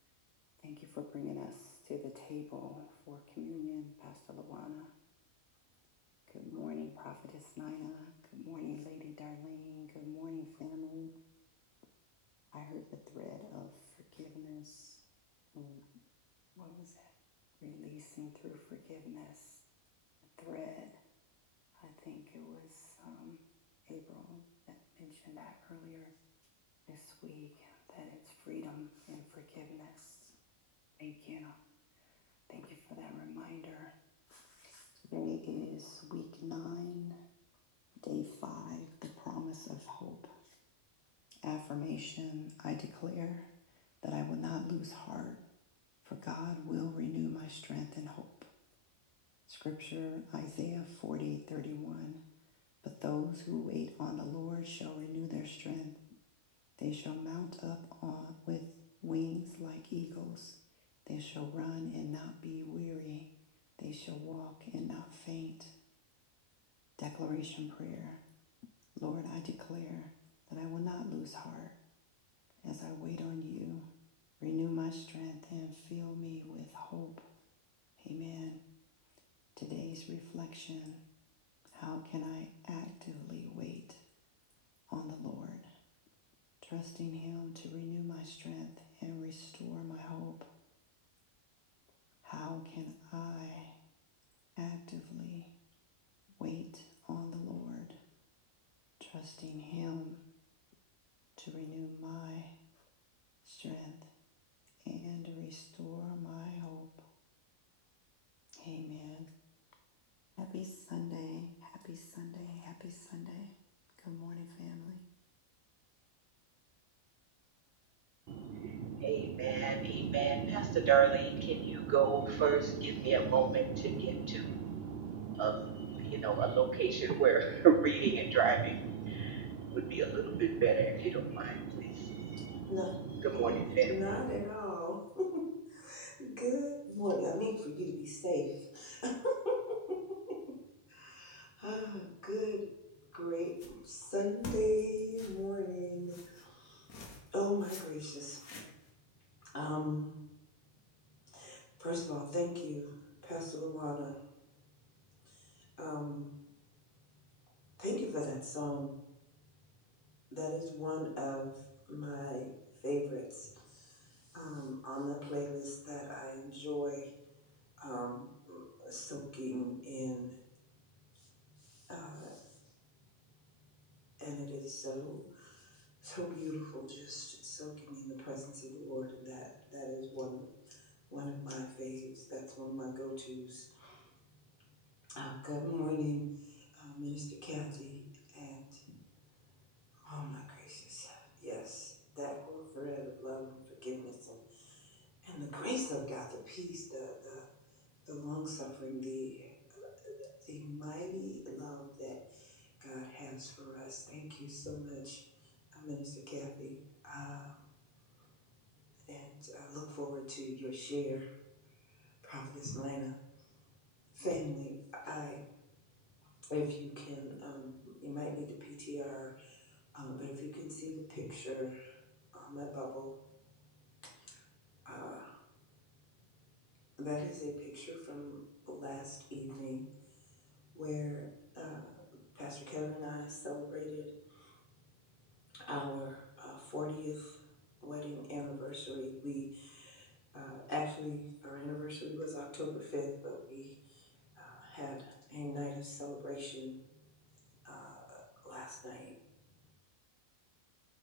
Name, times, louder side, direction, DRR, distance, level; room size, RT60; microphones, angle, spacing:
voice 1, 0.6-4.9 6.3-11.1 12.5-15.0 15.5-15.8 16.6-17.1 17.6-19.6 20.4-21.0 21.7-23.4 23.8-26.1 26.9-30.4 31.0-31.6 32.0-32.1 32.5-33.9 34.3-37.3 38.0-40.6 41.3-45.4 46.0-48.5 49.5-52.2 52.8-55.9 56.8-63.3 63.8-65.7 67.0-68.2 68.9-70.1 70.5-71.7 72.6-73.9 74.4-77.3 78.0-78.6 79.1-79.2 79.6-81.0 81.6-84.0 84.9-85.8 86.6-90.5 92.2-93.8 94.6-95.5 96.4-98.1 99.0-100.2 101.4-102.8 103.4-104.1 104.8-107.1 108.5-109.3 110.4-113.5 114.0-115.0, left 7 dB, 65° left, 6 dB, 0.6 m, -43 dB
voice 2, 118.3-134.4, right 7 dB, 70° right, 5 dB, 0.5 m, -32 dB
voice 3, 133.9-140.6 140.9-142.7 143.1-146.9 147.3-148.5 149.5-150.2 151.3-154.2 155.2-156.3 157.8-159.0 160.3-167.1 167.8-170.4 171.1-172.6 174.2-184.1 185.1-188.0 188.3-188.8 189.9-207.7 208.2-208.3 209.1-211.4 211.9-213.5 214.1-215.4 216.5-222.0 222.3-223.2 224.0-224.5 224.8-225.4 227.0-228.4 228.7-229.9 230.7-231.3 231.5-234.6 235.5-237.5 237.8-246.8 247.6-249.1, left 1 dB, 35° left, -4 dB, 1.9 m, -41 dB
sound 1, 143.5-143.9 144.4-144.6 145.2-145.4 146.1-146.5 146.9-147.3 147.6-147.8 148.2-148.9, left 3 dB, 90° left, 1.5 m, -47 dB
5.3 x 3.8 x 4.7 m, 0.89 s
omnidirectional pair, 1.5 m